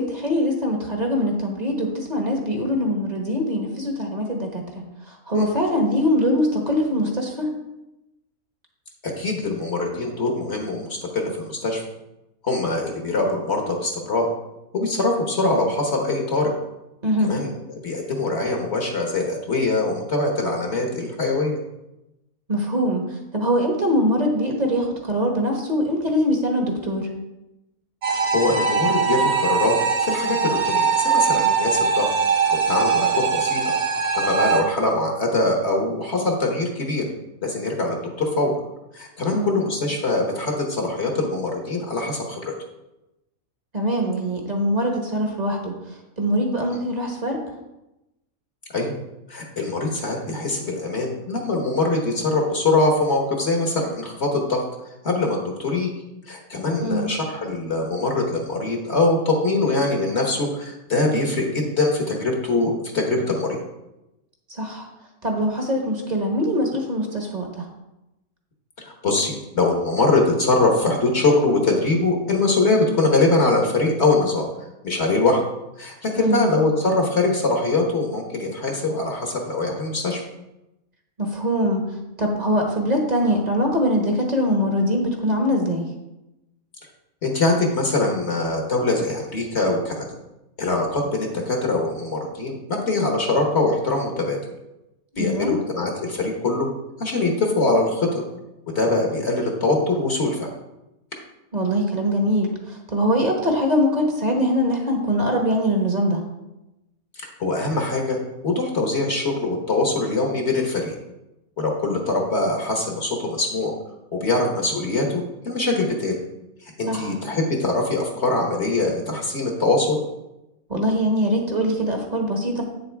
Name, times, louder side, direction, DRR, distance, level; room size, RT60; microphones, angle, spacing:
voice 1, 0.0-4.6 5.1-7.5 17.0-17.3 22.5-27.1 39.3-39.6 43.7-45.7 46.2-47.4 56.8-57.1 64.5-64.9 65.2-67.7 76.2-76.4 81.2-85.9 95.1-95.6 101.5-106.2 116.9-117.1 120.7-122.6, equal, 30° right, 1 dB, 1.2 m, -22 dB
voice 2, 9.2-11.8 12.4-14.3 14.7-16.5 17.2-21.6 28.1-32.1 32.5-33.6 34.1-37.1 37.4-38.5 38.9-42.5 48.7-49.0 49.3-54.6 55.0-55.9 56.3-63.6 68.8-74.5 74.8-75.4 75.8-80.2 87.2-90.0 90.6-94.4 95.2-96.7 97.0-98.2 98.7-100.5 107.4-110.9 111.6-113.7 114.1-116.2 116.8-120.0, left 2 dB, 50° left, 1 dB, 1.4 m, -23 dB
sound 1, 28.0-34.6, right 5 dB, 75° right, 1.4 m, -21 dB
8.6 x 7.2 x 3.4 m, 0.94 s
omnidirectional pair, 1.6 m